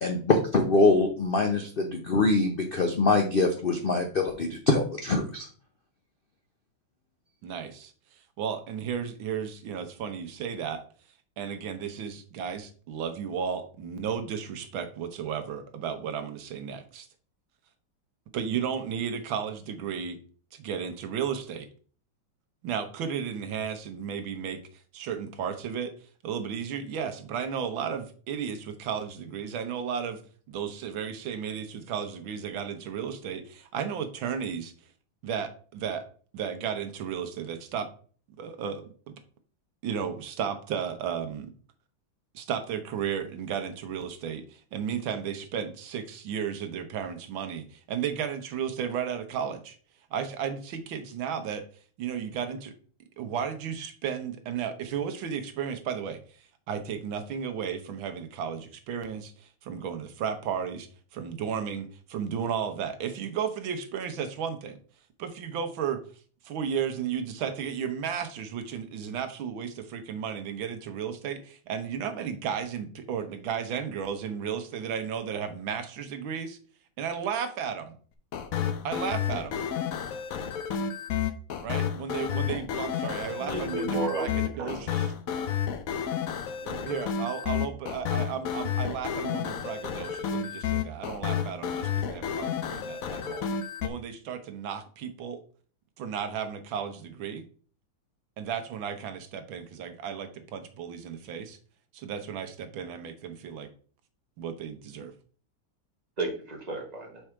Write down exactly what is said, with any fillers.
and book the role minus the degree because my gift was my ability to tell the truth. Nice. Well, and here's, here's, you know, it's funny you say that. And again, this is, guys, love you all. No disrespect whatsoever about what I'm going to say next. But you don't need a college degree to get into real estate. Now, could it enhance and maybe make certain parts of it a little bit easier? Yes, but I know a lot of idiots with college degrees. I know a lot of those very same idiots with college degrees that got into real estate. I know attorneys that that that got into real estate that stopped, uh, you know, stopped uh, um, stopped their career and got into real estate. And meantime, they spent six years of their parents' money, and they got into real estate right out of college. I I see kids now that, you know, you got into, why did you spend, and now, if it was for the experience, by the way, I take nothing away from having the college experience, from going to the frat parties, from dorming, from doing all of that. If you go for the experience, that's one thing. But if you go for four years and you decide to get your master's, which is an absolute waste of freaking money, then get into real estate. And you know how many guys in, or the guys and girls in real estate that I know that have master's degrees? And I laugh at them. I laugh at them. Right? When they, when they, I'm sorry, I laugh at them. I get braggadocious. Here, I'll, I'll open, I, I, I'm, I'm, I laugh at them when they're braggadocious. Let me just say that. I don't laugh at them just because they have a college degree. That, that's all. But when they start to knock people for not having a college degree, and that's when I kind of step in, because I, I like to punch bullies in the face. So that's when I step in and I make them feel like what they deserve. Thank you for clarifying that.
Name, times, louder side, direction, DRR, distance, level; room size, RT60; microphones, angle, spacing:
voice 1, 0.0-5.5, left 3 dB, 80° left, 4 dB, 0.5 m, -24 dB
voice 2, 7.4-10.8 11.4-17.1 18.3-20.2 20.5-21.7 22.6-24.6 24.9-25.9 26.2-30.2 30.5-34.7 35.2-36.0 36.3-37.9 38.4-38.9 39.8-41.5 42.3-49.8 50.1-51.6 52.0-52.7 53.2-60.9 61.1-64.8 65.2-66.0 66.5-76.6 77.0-77.9 78.8-79.6 81.6-85.1 86.6-93.5 93.8-95.4 96.0-97.4 98.4-101.6 101.9-103.7 104.4-105.1, right 7 dB, 80° right, 9 dB, 1.7 m, -34 dB
sound 1, 78.3-93.9, left 8 dB, 65° left, 0.9 m, -31 dB
voice 3, 83.4-85.0 106.2-107.2, right 2 dB, 25° right, 2 dB, 1.3 m, -33 dB
5.5 x 4.5 x 4.8 m, 0.42 s
omnidirectional pair, 2.1 m